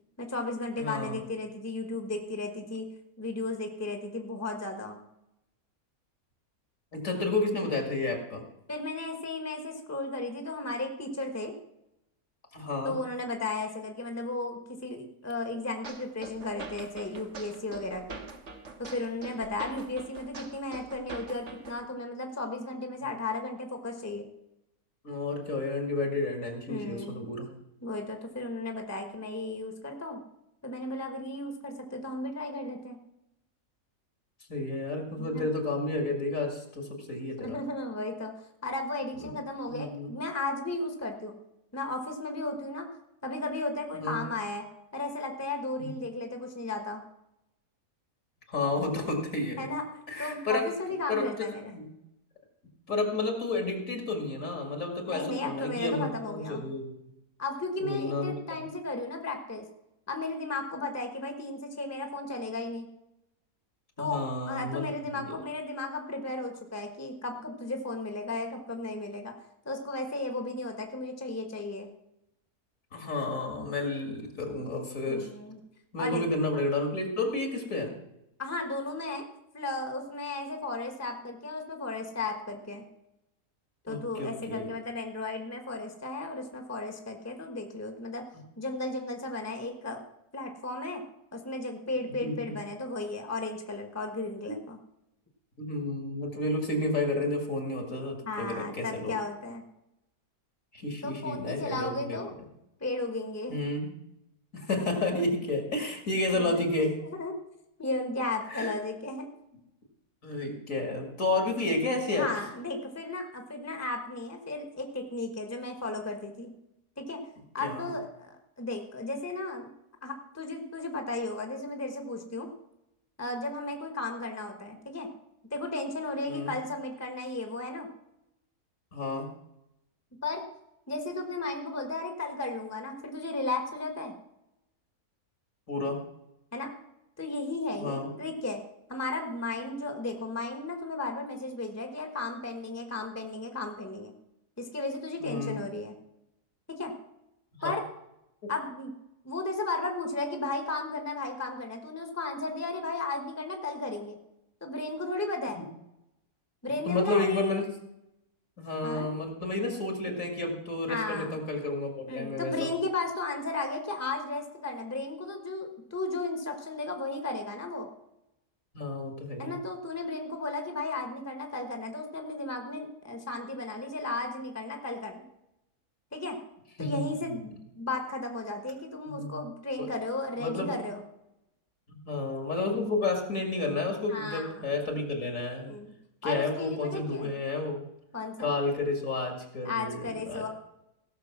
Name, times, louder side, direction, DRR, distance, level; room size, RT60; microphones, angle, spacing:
voice 1, 0.2-2.9 3.2-5.0 8.7-11.5 12.8-18.2 18.8-24.2 26.7-27.3 27.8-30.2 30.6-33.0 35.2-35.5 37.4-38.3 38.6-41.3 41.7-42.9 43.2-44.6 44.9-47.0 49.6-49.9 50.2-51.8 55.1-56.6 57.4-59.6 60.1-62.9 64.0-69.3 69.6-71.9 75.1-75.6 76.0-76.3 78.4-79.2 79.5-82.8 83.8-88.2 88.6-90.0 90.3-91.0 91.3-94.8 98.2-99.6 101.0-102.3 102.8-103.6 106.3-106.9 107.1-107.3 107.8-109.3 112.1-116.5 117.0-117.2 117.5-119.7 120.0-122.5 123.2-125.1 125.5-127.9 130.2-130.4 130.9-134.1 136.5-136.7 137.2-138.6 138.9-144.1 144.6-145.9 146.7-146.9 147.6-147.8 148.5-148.9 149.2-154.2 154.6-155.6 156.6-157.6 158.8-159.1 160.9-161.3 162.1-167.9 169.4-175.2 176.1-176.4 176.8-181.0 184.1-184.6 185.6-185.9 186.2-187.3 188.1-188.5 189.6-190.5, left 2 dB, 10° left, 4 dB, 1.3 m, -34 dB
voice 2, 0.8-1.2 6.9-8.4 12.5-13.0 25.0-27.5 34.5-37.6 39.2-39.3 39.7-40.1 43.9-44.2 45.8-45.9 48.5-49.6 50.1-50.7 51.1-51.3 51.7-51.9 52.9-57.0 57.8-58.7 64.0-65.4 72.9-75.3 75.9-77.9 83.9-84.7 92.2-92.6 94.5-94.6 95.6-99.2 100.7-102.2 103.5-103.9 104.5-107.0 108.5-108.7 110.2-112.3 117.6-117.9 126.3-126.5 128.9-129.3 135.7-136.0 137.8-138.1 145.2-145.6 147.6-147.7 155.5-155.6 156.7-157.6 158.6-162.7 168.7-169.6 176.8-177.0 177.3-177.4 179.2-179.4 179.8-179.9 180.4-180.8 181.9-185.7 186.2-187.8 188.4-190.5, left 2 dB, 65° left, 3 dB, 2.7 m, -31 dB
Metallic synth sequence, 15.8-21.8, right 4 dB, 55° right, 1.6 m, -44 dB
16.5 x 6.6 x 6.0 m, 0.85 s
omnidirectional pair, 1.5 m